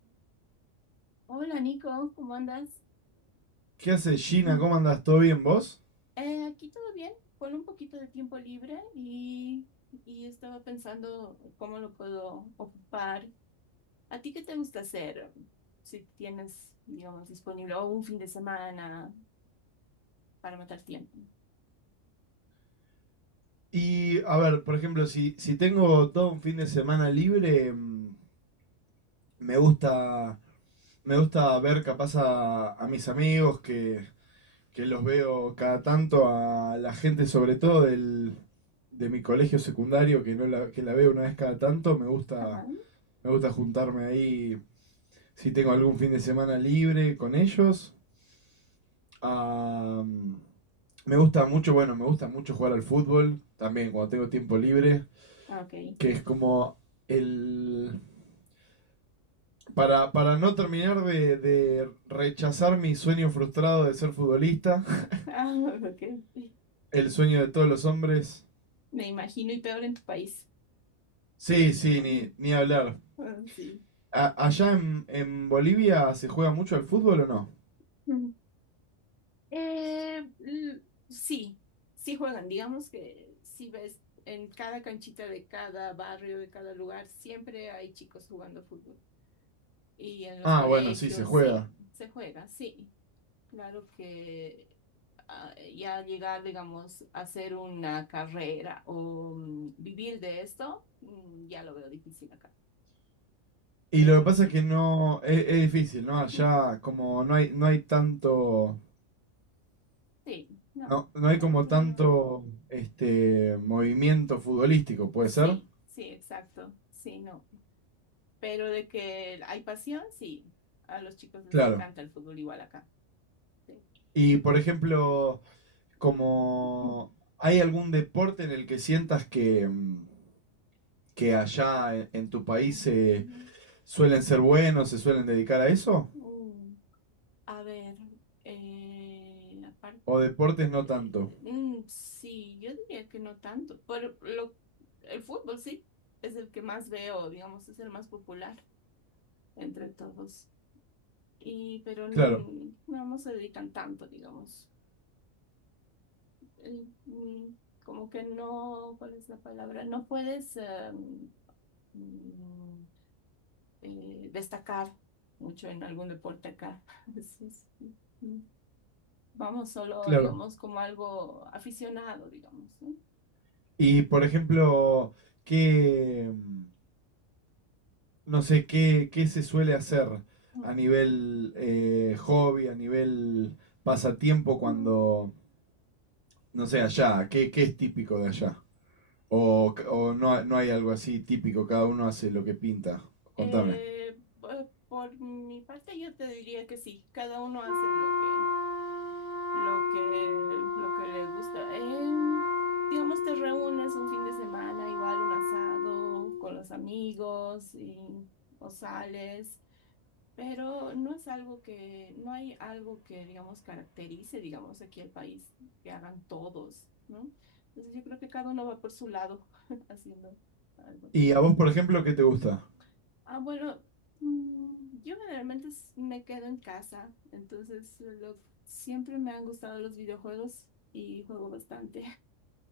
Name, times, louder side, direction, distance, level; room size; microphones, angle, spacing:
voice 1, 1.3-2.7 4.1-4.7 6.2-9.7 10.1-13.3 14.1-15.5 15.9-19.2 20.4-21.3 42.4-42.8 55.5-56.0 65.3-66.5 68.9-70.4 71.5-72.3 73.2-73.8 78.1-78.3 79.5-80.8 81.1-81.6 82.0-84.0 84.3-89.0 90.0-91.6 92.0-92.9 93.5-94.6 95.3-102.4 104.0-104.7 106.3-106.5 110.3-110.9 111.3-112.1 115.4-115.6 116.0-116.8 117.0-117.4 118.4-120.4 120.9-122.8 123.7-123.8 126.8-127.0 132.6-132.9 133.2-133.5 136.1-136.8 137.5-138.2 138.4-140.0 140.9-144.5 145.0-145.8 146.2-148.6 149.6-150.4 151.4-154.6 156.6-157.5 157.9-161.3 161.9-162.9 163.8-164.9 165.4-167.5 167.8-168.0 168.2-168.4 169.3-173.0 180.5-180.8 184.6-185.0 193.4-198.5 199.5-202.5 202.9-208.3 208.6-209.5 210.4-216.8 217.1-217.3 217.8-220.4 220.8-221.1 222.2-222.4 223.3-223.8 224.2-228.4 228.7-230.6 230.9-232.2, left 5 dB, 60° left, 0.9 m, -39 dB
voice 2, 3.8-5.7 23.7-28.1 29.4-30.3 31.0-34.1 34.7-38.4 38.9-42.6 43.2-44.6 45.4-47.9 49.2-50.4 51.1-55.0 56.0-56.7 57.1-58.0 59.8-65.2 66.9-68.4 71.4-73.0 74.1-77.5 90.4-91.6 103.9-108.8 110.9-115.6 121.5-121.8 124.1-125.3 126.0-127.0 127.4-130.0 131.2-133.2 133.9-136.1 140.1-141.3 152.2-152.4 170.1-170.3 173.8-175.1 175.5-176.7 178.3-180.2 180.6-183.5 183.9-185.3 186.5-188.6 189.3-193.0 193.4-193.8 221.1-222.6, right 3 dB, 40° right, 0.7 m, -25 dB
Wind instrument woodwind instrument, 197.6-206.5, left 4 dB, 80° right, 1.4 m, -31 dB
3.4 x 2.3 x 3.2 m
omnidirectional pair, 1.4 m